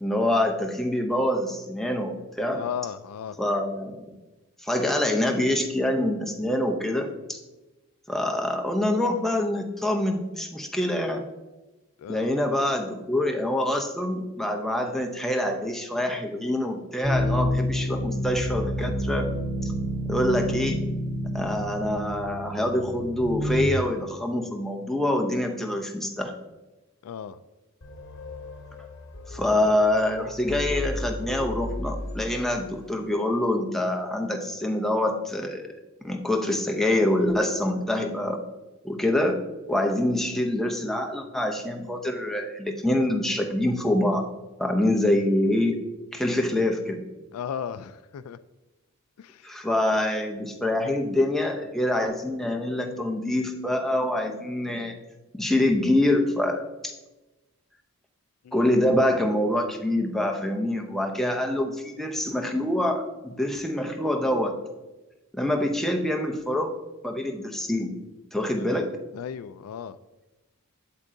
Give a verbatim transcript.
ان هو التدخين بيبوظ اسنانه وبتاع. اه اه ففجأة لقيناه بيشكي يعني من اسنانه وكده، فقلنا نروح بقى نطمن، مش مشكلة يعني. لقينا بقى الدكتور يعني هو اصلا بعد ما قعدنا نتحايل عليه شويه حلوين وبتاع ان هو ما بيحبش يروح مستشفى ودكاتره، يقول لك ايه انا هيقعدوا يخضوا فيا ويضخموا في الموضوع والدنيا بتبقى مش مستاهله. اه فرحت جاي خدناه ورحنا لقينا الدكتور بيقول له انت عندك السن دوت من كتر السجاير واللثه ملتهبه وكده، وعايزين نشيل ضرس العقل عشان خاطر الاثنين مش راكبين فوق بعض، عاملين زي ايه خلف خلاف كده. اه فمش مريحين الدنيا، غير عايزين نعمل لك تنظيف بقى وعايزين نشيل الجير. ف كل ده بقى كان موضوع كبير بقى فاهمني. وبعد كده قال له في ضرس مخلوع، الضرس المخلوع دوت لما بيتشال بيعمل فراغ ما بين الضرسين، انت واخد بالك؟ ايوه اه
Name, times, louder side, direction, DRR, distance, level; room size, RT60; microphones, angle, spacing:
voice 1, 0.0-2.6 3.4-4.1 4.6-7.4 8.1-11.3 12.1-19.3 20.1-20.9 21.3-26.3 29.3-35.7 36.0-38.4 38.8-39.4 39.7-44.3 44.6-45.8 46.1-47.0 49.4-55.0 55.3-56.9 58.5-64.6 65.3-66.7 67.0-67.9 68.3-68.9, left 1 dB, ahead, 2 dB, 0.6 m, -25 dB
voice 2, 2.5-3.4 12.0-12.3 27.0-27.4 47.3-48.4 49.2-49.5 58.4-58.6 68.6-68.9 69.1-70.0, left 8 dB, 80° left, 15 dB, 0.3 m, -35 dB
sound 1, 17.0-23.7, equal, 35° right, 0.9 m, -28 dB
sound 2, 27.8-32.8, left 1 dB, 55° left, 0.9 m, -36 dB
8.1 x 7.4 x 2.6 m, 1.1 s
head